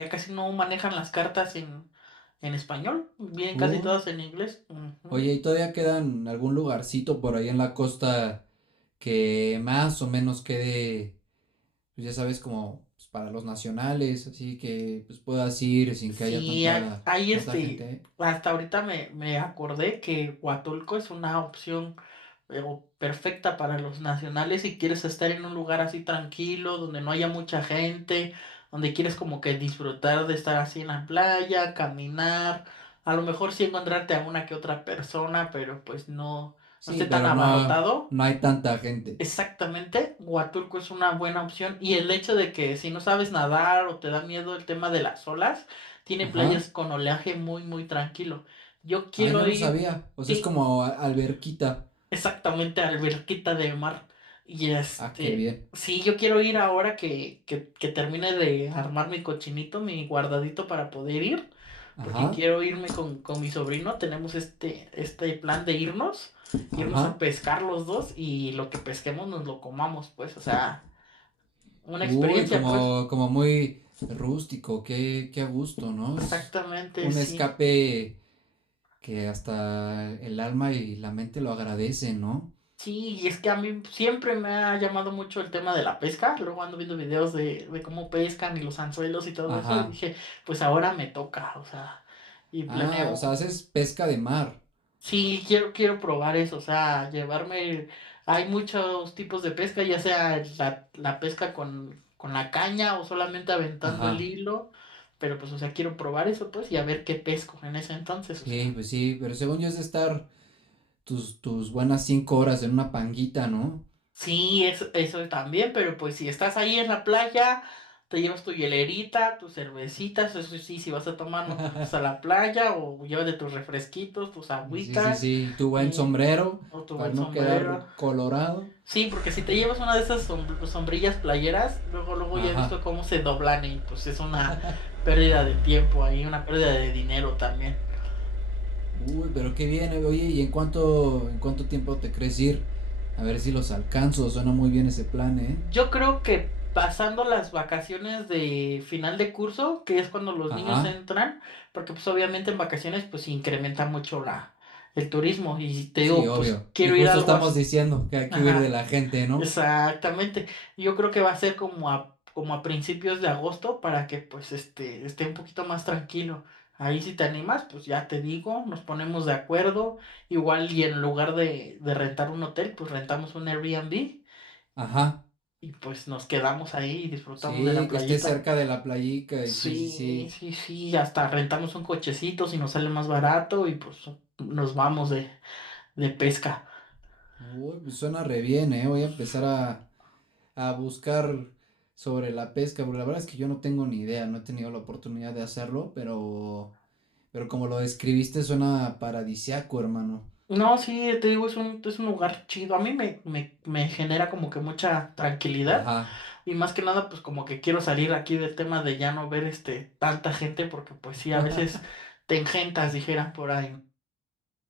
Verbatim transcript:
ya casi no manejan las cartas en, en español, bien casi uh. todas en inglés. Uh-huh. Oye, ¿y todavía quedan algún lugarcito por ahí en la costa que más o menos quede, pues ya sabes, como pues, para los nacionales, así que pues puedas ir sin que haya sí, tanta, hay tanta este, gente, ¿eh? Hasta ahorita me, me acordé que Huatulco es una opción eh, perfecta para los nacionales si quieres estar en un lugar así tranquilo, donde no haya mucha gente, donde quieres como que disfrutar de estar así en la playa, caminar, a lo mejor sí encontrarte a una que otra persona, pero pues no, no sí, esté tan abarrotado. No, no hay tanta gente. Exactamente, Huatulco es una buena opción, y el hecho de que si no sabes nadar o te da miedo el tema de las olas, tiene Ajá. playas con oleaje muy muy tranquilo. Yo quiero Ay, no ir... no sabía, o sea sí. es como alberquita. Exactamente, alberquita de mar. Y este, ah, qué bien. Sí, yo quiero ir ahora que, que, que termine de armar mi cochinito, mi guardadito para poder ir, porque Ajá. quiero irme con, con mi sobrino, tenemos este, este plan de irnos, irnos Ajá. a pescar los dos, y lo que pesquemos nos lo comamos, pues, o sea, una experiencia. Uy, como, pues. como muy rústico, qué, qué a gusto, ¿no? Exactamente, Un sí. escape que hasta el alma y la mente lo agradecen, ¿no? Sí, y es que a mí siempre me ha llamado mucho el tema de la pesca, luego ando viendo videos de, de cómo pescan y los anzuelos y todo Ajá. eso, y dije, pues ahora me toca, o sea, y planeo. Ah, o sea, haces pesca de mar. Sí, quiero, quiero probar eso, o sea, llevarme, hay muchos tipos de pesca, ya sea la, la pesca con, con la caña o solamente aventando Ajá. el hilo, pero pues, o sea, quiero probar eso, pues, y a ver qué pesco en ese entonces. Sí, o sea. pues sí, pero según yo es de estar... Tus, tus buenas cinco horas en una panguita, ¿no? Sí, eso, eso también, pero pues si estás ahí en la playa, te llevas tu hielerita, tus cervecitas, eso sí, si vas a tomar pues, a la playa, o llévate tus refresquitos, tus agüitas. Sí, sí, sí, tu buen y, sombrero, o tu para buen no sombrero. quedar colorado. Sí, porque si te llevas una de esas som- sombrillas playeras, luego, luego ya he visto cómo se doblan y pues es una pérdida de tiempo ahí, una pérdida de dinero también. Uy, pero qué bien, oye, ¿y en cuánto, en cuánto tiempo te crees ir? A ver si los alcanzo, suena muy bien ese plan, ¿eh? Yo creo que pasando las vacaciones de final de curso, que es cuando los Ajá. niños entran, porque pues obviamente en vacaciones pues incrementa mucho la el turismo, y te digo, sí, pues obvio. quiero y ir a algo estamos así. diciendo que hay que huir de la gente, ¿no? Exactamente, yo creo que va a ser como a, como a principios de agosto, para que pues este esté un poquito más tranquilo. Ahí si te animas, pues ya te digo, nos ponemos de acuerdo, igual y en lugar de, de rentar un hotel, pues rentamos un Airbnb. Ajá. Y pues nos quedamos ahí y disfrutamos sí, de la playita. Sí, que esté cerca de la playica. Y sí, sí, sí, sí, sí, hasta rentamos un cochecito si nos sale más barato y pues nos vamos de, de pesca. Uy, pues suena re bien, ¿eh? Voy a empezar a, a buscar... sobre la pesca, porque la verdad es que yo no tengo ni idea, no he tenido la oportunidad de hacerlo, pero pero como lo describiste suena paradisiaco, hermano. No, sí, te digo, es un, es un lugar chido, a mí me, me, me genera como que mucha tranquilidad, Ajá. y más que nada pues como que quiero salir aquí del tema de ya no ver este tanta gente, porque pues sí, a veces te engentas, dijeran por ahí.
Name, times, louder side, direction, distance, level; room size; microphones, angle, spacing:
voice 1, 0.0-5.2 16.3-17.8 18.2-22.8 23.0-36.5 37.0-38.0 39.2-49.7 50.3-50.4 52.1-55.4 55.7-70.8 71.8-72.8 76.2-77.4 82.8-93.2 95.0-100.7 101.0-101.9 102.2-108.5 114.2-126.1 126.9-127.8 128.9-138.3 139.3-139.5 145.5-146.4 146.7-156.5 156.7-157.4 158.3-158.7 159.4-162.0 162.4-174.6 175.6-178.3 179.5-184.1 184.4-186.9 187.4-187.6 189.2-189.4 200.5-213.8, left 2 dB, 25° left, 0.6 m, -28 dB
voice 2, 3.5-3.9 5.1-8.3 9.0-11.1 12.0-12.8 13.1-15.0 15.3-17.0 17.3-18.0 36.8-37.7 38.1-39.2 46.2-46.6 49.2-51.7 55.0-55.5 62.0-62.4 66.8-67.1 72.0-73.7 74.1-76.5 77.0-78.1 79.0-82.5 89.5-89.9 92.7-94.5 103.8-104.2 108.5-110.2 111.1-113.8 121.5-121.9 124.6-126.6 127.0-128.7 132.3-132.7 134.5-134.7 138.9-142.6 143.2-145.6 150.5-150.9 156.1-156.6 156.8-159.4 174.8-175.1 177.4-180.2 187.4-189.8 190.6-191.5 192.0-196.7 197.3-200.2 205.8-206.1 211.3-211.6, right 4 dB, 25° right, 0.4 m, -27 dB
sound 1, 61.3-64.8 65.0-65.2 65.5-65.7 66.4-68.3 68.7-68.9 70.4-70.9 71.6-71.7 72.7-72.9 73.9-74.4 75.4-75.5 75.7-76.4, left 6 dB, 65° left, 0.5 m, -39 dB
sound 2, 129.1-147.3, left 1 dB, 70° right, 0.9 m, -28 dB
2.4 x 2.1 x 2.4 m
cardioid pair, 105°, 21 cm